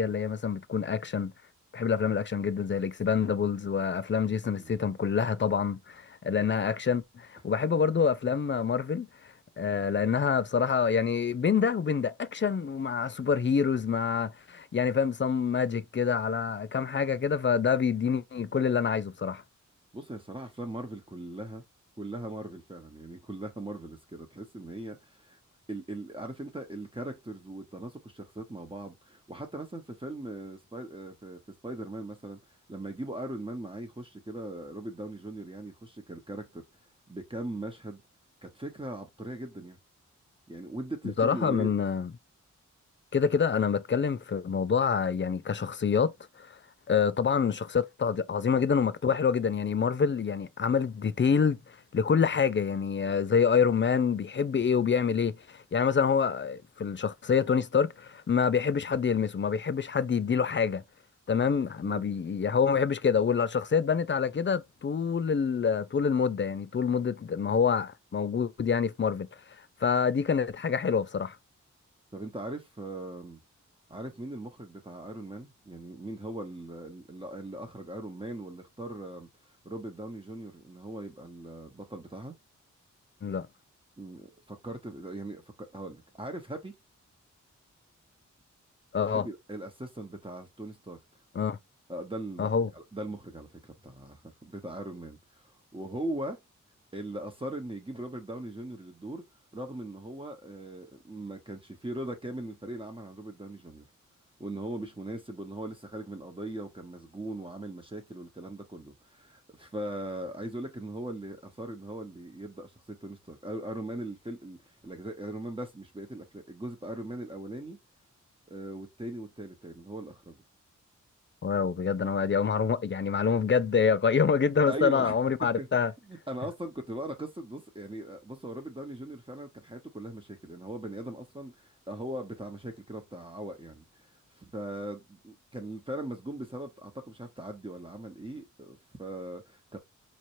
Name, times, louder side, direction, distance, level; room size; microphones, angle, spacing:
voice 1, 0.0-1.3 1.7-9.1 9.6-19.4 41.2-42.1 43.1-46.1 46.4-46.6 46.9-51.6 51.9-60.8 61.3-69.3 69.8-71.4 83.2-83.5 88.9-89.3 91.4-91.6 92.4-92.7 121.4-125.9, left 6 dB, 40° left, 0.5 m, -26 dB
voice 2, 19.9-21.6 22.0-25.4 25.7-32.4 32.7-36.6 37.1-38.0 38.4-39.8 40.5-41.8 61.8-62.1 72.1-73.4 73.9-79.3 79.6-82.4 84.0-86.7 89.0-91.0 91.9-96.4 96.9-99.2 99.5-103.9 104.4-117.8 118.5-120.4 124.7-125.7 126.1-139.8, right 1 dB, 15° right, 1.1 m, -40 dB
4.2 x 3.2 x 2.6 m
cardioid pair, 50°, 31 cm